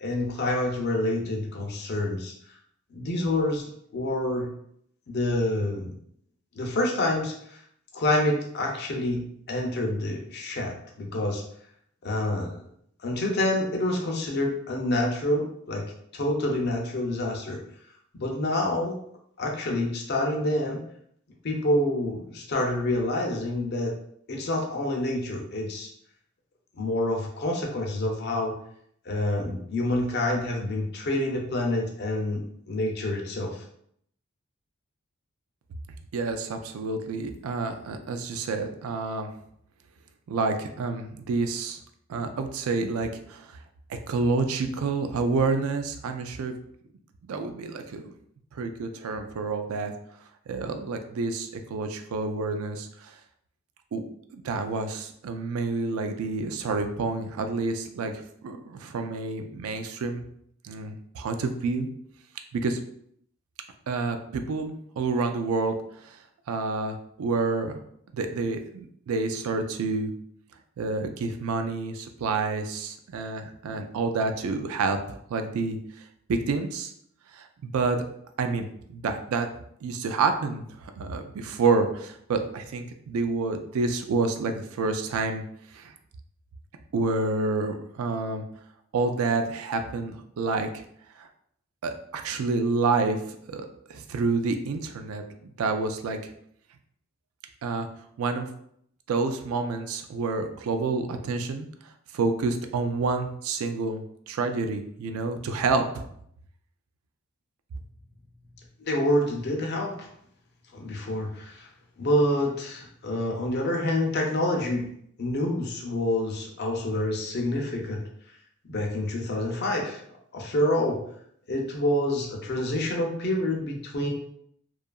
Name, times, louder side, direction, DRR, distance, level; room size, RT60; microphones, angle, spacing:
voice 1, 0.0-2.3 2.9-4.5 5.1-5.9 6.6-7.6 7.9-9.2 9.5-11.4 12.0-12.6 13.0-15.8 16.1-17.6 18.1-19.0 19.4-20.8 21.4-23.9 24.3-25.9 26.8-28.5 29.1-33.6 108.8-110.1 110.7-111.7 112.0-114.9 115.2-118.0 118.7-120.0 120.3-121.0 121.5-124.1, left 1 dB, 45° left, 1 dB, 0.5 m, -27 dB
voice 2, 36.1-39.3 40.3-41.8 42.1-43.6 43.9-46.5 47.3-48.0 48.5-49.9 50.5-53.1 53.9-54.0 54.3-58.1 58.4-60.2 60.6-61.9 62.5-62.8 63.9-65.7 66.0-66.2 66.5-67.8 68.1-70.1 70.8-75.8 76.3-76.9 77.3-78.0 78.4-79.5 79.8-85.4 85.7-85.9 86.9-88.4 88.9-90.8 91.2-91.3 91.8-93.2 93.5-95.2 95.6-96.3 97.6-97.9 98.2-98.5 99.1-101.7 102.1-106.1, right 3 dB, 75° right, 6 dB, 0.3 m, -28 dB
2.7 x 2.3 x 2.3 m, 0.69 s
head